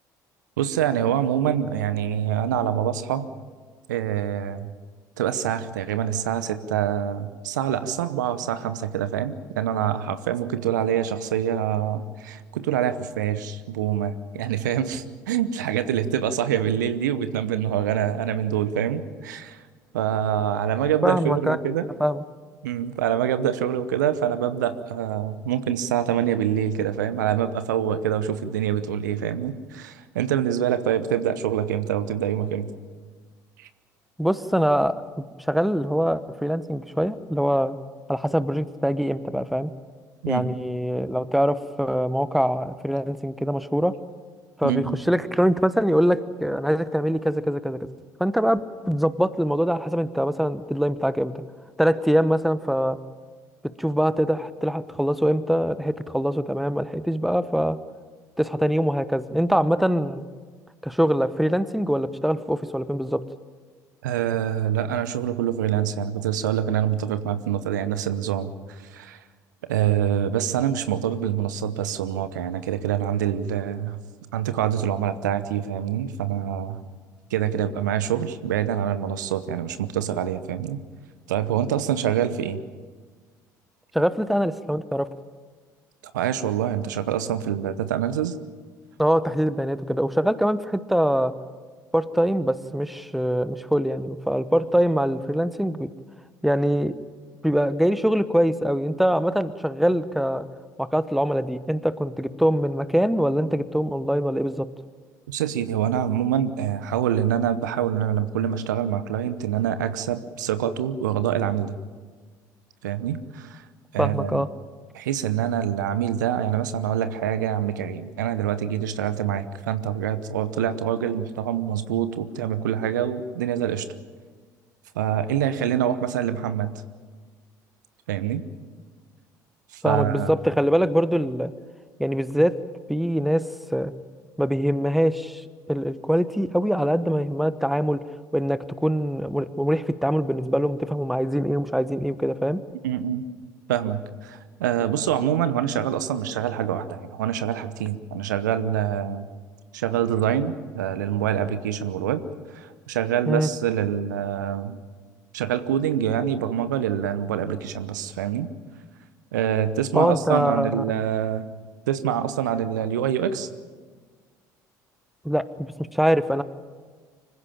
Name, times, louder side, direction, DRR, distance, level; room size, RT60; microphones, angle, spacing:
voice 1, 0.6-3.3 3.9-4.7 5.2-19.6 19.9-21.9 22.6-32.7 33.6-33.7 40.2-40.5 44.6-45.0 64.0-68.5 68.9-69.2 69.7-74.0 74.3-76.8 77.3-80.8 81.3-82.6 86.1-88.3 105.3-111.7 112.8-113.6 113.9-114.4 114.9-123.9 124.9-126.8 128.1-128.4 129.7-130.3 142.8-143.2 143.7-149.3 149.7-152.2 152.5-154.8 155.3-158.5 159.3-161.5 161.9-163.5, right 10 dB, 75° right, 13 dB, 0.9 m, -25 dB
voice 2, 21.0-21.6 22.0-22.2 34.2-37.7 38.1-39.7 40.3-43.9 44.6-47.9 48.2-51.3 51.8-53.0 53.8-57.8 58.4-60.2 60.8-63.2 83.9-85.1 89.0-91.3 91.9-95.9 96.4-96.9 97.4-100.4 100.8-104.7 114.0-114.5 129.8-131.5 132.0-132.5 132.9-133.4 133.7-133.9 134.4-135.4 135.7-138.0 138.3-142.6 153.3-153.5 159.9-160.8 165.2-166.4, equal, ahead, 15 dB, 1.1 m, -23 dB
25.5 x 16.0 x 8.8 m, 1.5 s
figure-of-eight pair, 60°, 10 cm